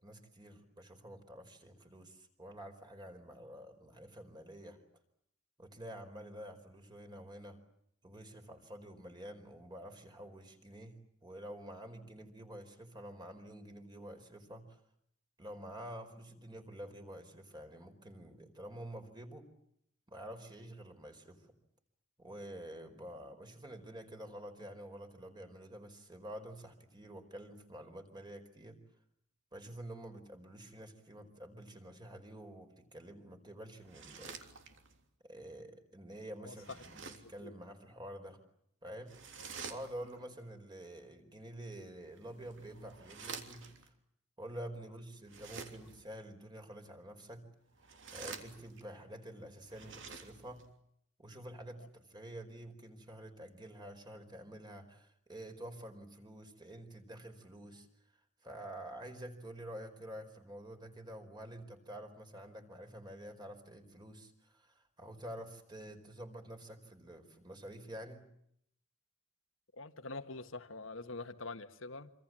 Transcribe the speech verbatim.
ناس كتير بشوفها ما بتعرفش تعين فلوس ولا عارفة حاجة عن المع- المعرفة المالية، وتلاقي عمال يضيع فلوسه هنا وهنا، وبيصرف على الفاضي والمليان، ومبيعرفش يحوش جنيه، ولو معاه مية جنيه في جيبه هيصرفها، لو معاه مليون جنيه في جيبه هيصرفها، لو معاه فلوس الدنيا كلها في جيبه هيصرفها. يعني ممكن طالما هما في جيبه ما يعرفش يعيش غير لما يصرفهم. وبشوف ان الدنيا كده غلط يعني، وغلط اللي هو بيعمله ده، بس بقعد انصح كتير واتكلم في معلومات مالية كتير. بشوف ان هم ما بيتقبلوش، في ناس كتير ما بتتقبلش النصيحة دي، وبتتكلم ما بتقبلش ان ال- آه، ان هي هو مثلا الصح تيجي تتكلم معاه في الحوار ده، فاهم؟ بقعد اقول له مثلا ال- الجنيه ال- الابيض بيطلع في الجنيه الاسود، بقول له يا ابني بص، انت ممكن تسهل الدنيا خالص على نفسك، آه، تكتب الحاجات الاساسيه اللي انت بتصرفها، وشوف الحاجات الترفيهيه دي يمكن شهر تاجلها، شهر تعملها، آه، توفر من فلوس، انت تدخر فلوس. فعايزك تقولي رايك، ايه رايك في الموضوع ده كده؟ وهل انت بتعرف مثلا، عندك معرفه ماليه تعرف تعين فلوس، او تعرف ت- تظبط نفسك في ال- في المصاريف يعني؟ وانت كلامك كله صح، هو لازم الواحد طبعا يحسبها.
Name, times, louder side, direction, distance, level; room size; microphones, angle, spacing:
voice 1, 0.0-4.8 5.6-7.6 8.0-14.8 15.4-19.5 20.1-21.5 22.2-28.8 29.5-34.4 35.2-37.0 37.3-38.4 38.8-39.1 39.7-43.9 44.4-47.5 48.1-50.7 51.2-57.9 58.4-68.3, right 1 dB, 20° right, 4.6 m, -48 dB
sound 1, 33.8-35.0 36.5-37.4 39.1-40.2 42.0-43.9 45.2-46.1 47.7-49.0 49.6-50.7, right 5 dB, 65° right, 3.3 m, -49 dB
voice 2, 36.4-36.8 37.2-37.6 39.4-39.5 44.8-44.9 51.8-51.9 69.8-72.1, left 3 dB, 70° left, 1.7 m, -45 dB
26.5 x 26.5 x 7.6 m
head